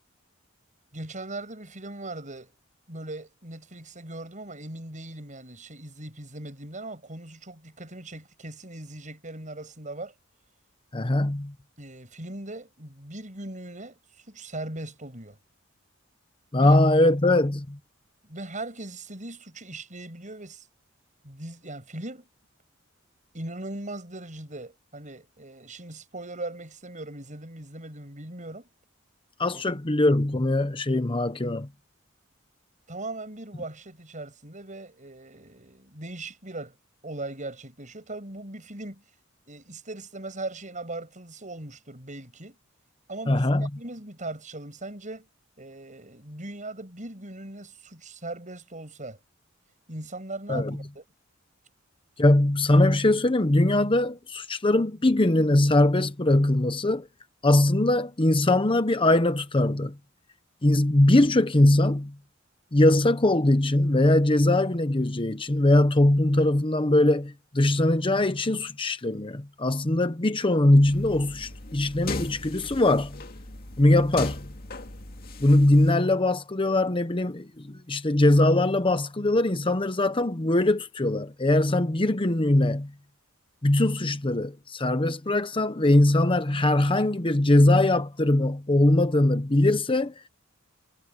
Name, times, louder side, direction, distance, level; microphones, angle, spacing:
voice 1, 0.9-2.5 2.9-10.1 11.8-15.4 16.6-16.8 18.2-20.6 21.2-22.3 23.3-28.7 29.5-29.6 32.9-36.7 37.0-39.0 39.5-42.6 43.1-43.5 43.8-45.3 45.6-49.2 49.9-51.0, right 2 dB, 40° right, 7.9 m, -39 dB
voice 2, 10.9-11.5 16.5-17.8 29.4-31.7 43.3-43.7 50.5-50.8 52.2-57.1 57.4-60.0 60.6-62.1 62.7-73.2 73.8-74.5 75.4-82.9 83.6-90.1, left 1 dB, 25° left, 0.9 m, -21 dB
sound 1, 70.8-75.9, left 2 dB, 50° left, 2.2 m, -38 dB
head